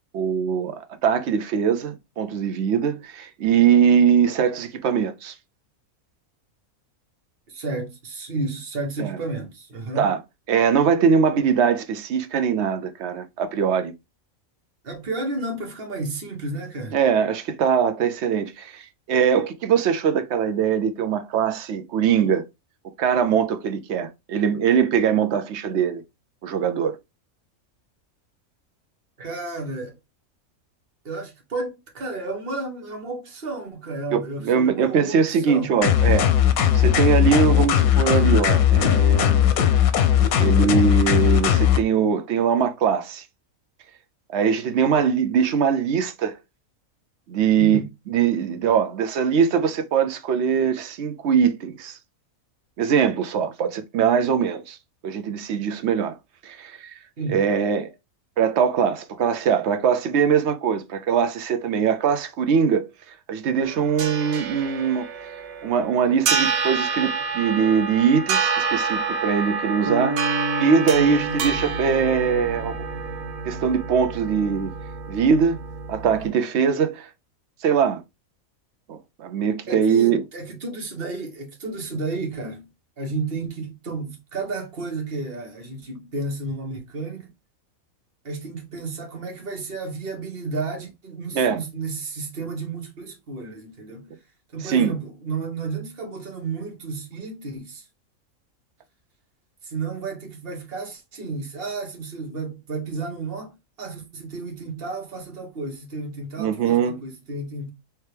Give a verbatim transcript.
o ataque e defesa, pontos de vida e certos equipamentos. Certo, isso, certos é. equipamentos. Uhum. Tá. É, não vai ter nenhuma habilidade específica nem nada, cara, a priori. A priori não, para ficar mais simples, né, cara? É, acho que tá, tá excelente. É, o que, que você achou daquela ideia de ter uma classe coringa? O cara monta o que ele quer. Ele, ele pegar e montar a ficha dele, o jogador. Cara, eu acho que pode... Cara, é uma, é uma opção, cara. Eu, eu, eu, eu pensei o seguinte, ó. É, você tem ali, vamos supor ali, ó. É, ele, você tem, o, tem lá uma classe. Aí a gente tem uma, deixa uma lista de, de, de ó, dessa lista você pode escolher cinco itens. Exemplo só, pode ser mais ou menos. A gente decide isso melhor. Uhum. É, para tal classe, para classe A, para a classe B é a mesma coisa, para a classe C também. E a classe Coringa, a gente deixa um, um, uma, uma lista de coisas que ele, de, de, de itens específicos para ele que ele usar, e daí a gente deixa é, questão de pontos de vida, ataque e defesa, sei lá. Meio que, é, daí... que, é que tudo isso daí, é que tudo isso daí, cara, a gente tem que, então, cada coisa que a gente pensa numa mecânica, a gente tem que pensar como é que vai ser a viabilidade no, é. nesse sistema de múltiplas escolhas, entendeu? Então, por Sim. exemplo, não, não adianta ficar botando muitos itens, senão vai ter que vai ficar assim, ah, se você vai, vai pisar no nó, ah, se você tem um item tal, faça tal coisa, se tem um item tal, uhum. faça tal coisa, se tem um item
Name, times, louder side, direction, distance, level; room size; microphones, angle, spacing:
voice 1, 0.1-5.3 9.0-9.2 10.0-10.2 10.5-13.9 16.9-22.4 23.0-26.0 26.4-27.0 34.1-36.3 36.7-39.5 40.4-43.2 44.3-46.4 47.3-52.0 52.8-54.8 55.0-56.2 56.4-56.9 57.3-57.9 58.4-62.9 63.3-65.1 65.6-72.9 73.5-74.7 75.1-75.6 75.9-77.1 77.6-78.0 78.9-80.2 91.3-91.6 94.6-94.9 106.4-107.0, right 7 dB, 60° right, 0.8 m, -22 dB
voice 2, 7.5-10.1 14.8-17.0 29.2-29.9 31.0-35.7 47.6-47.8 57.2-57.4 79.7-82.7 83.0-87.3 88.2-94.1 94.5-97.8 99.6-107.7, right 3 dB, 45° right, 1.4 m, -32 dB
sound 1, 35.8-41.8, left 10 dB, 85° left, 1.1 m, -18 dB
sound 2, 63.6-76.3, right 5 dB, 75° right, 1.2 m, -28 dB
sound 3, 69.9-73.8, right 1 dB, 20° right, 1.4 m, -31 dB
4.5 x 2.9 x 3.3 m
omnidirectional pair, 1.5 m